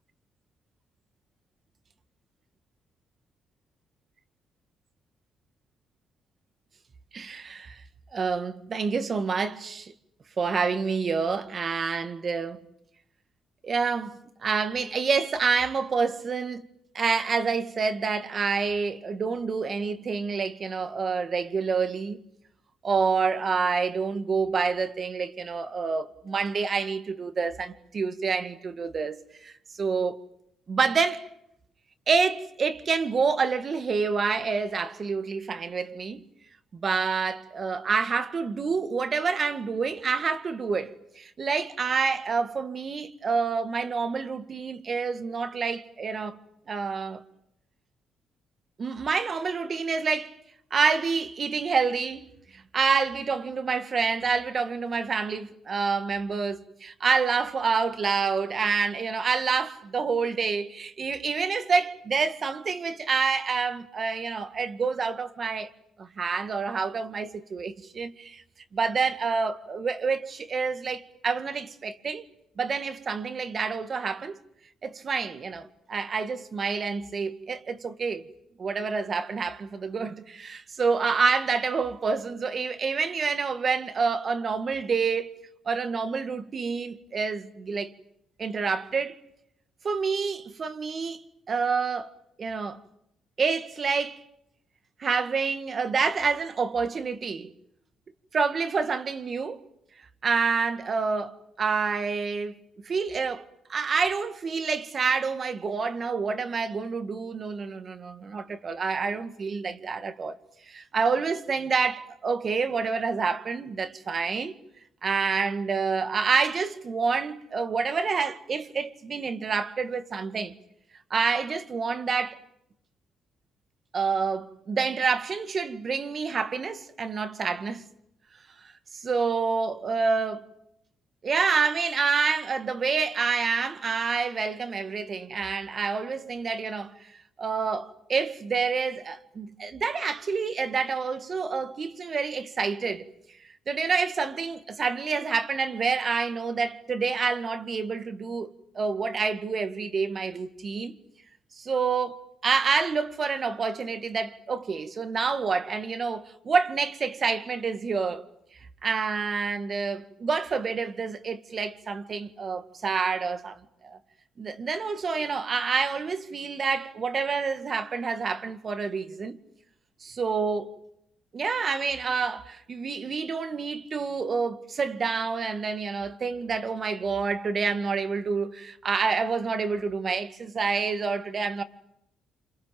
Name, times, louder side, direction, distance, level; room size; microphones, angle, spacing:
voice 1, 7.1-7.8 8.1-9.9 10.4-12.6 13.6-16.7 16.9-22.2 22.8-30.2 30.7-31.3 32.1-36.2 36.7-46.4 46.7-47.3 48.8-50.3 50.7-65.7 66.0-68.4 68.7-72.3 72.6-74.4 74.8-78.2 78.6-85.3 85.7-87.9 88.4-89.2 89.8-91.2 91.5-92.1 92.4-92.8 93.4-94.2 95.0-97.5 98.3-99.6 100.2-102.5 102.9-110.4 110.7-114.5 115.0-120.5 121.1-122.4 123.9-127.8 128.9-130.5 131.2-136.9 137.4-143.0 143.7-148.5 148.8-150.9 151.6-158.2 158.8-163.6 163.8-164.0 164.4-169.4 170.0-170.7 171.3-181.6, right 5 dB, 45° right, 2.0 m, -28 dB
28.5 x 27.0 x 7.7 m
cardioid pair, 90°, 0 cm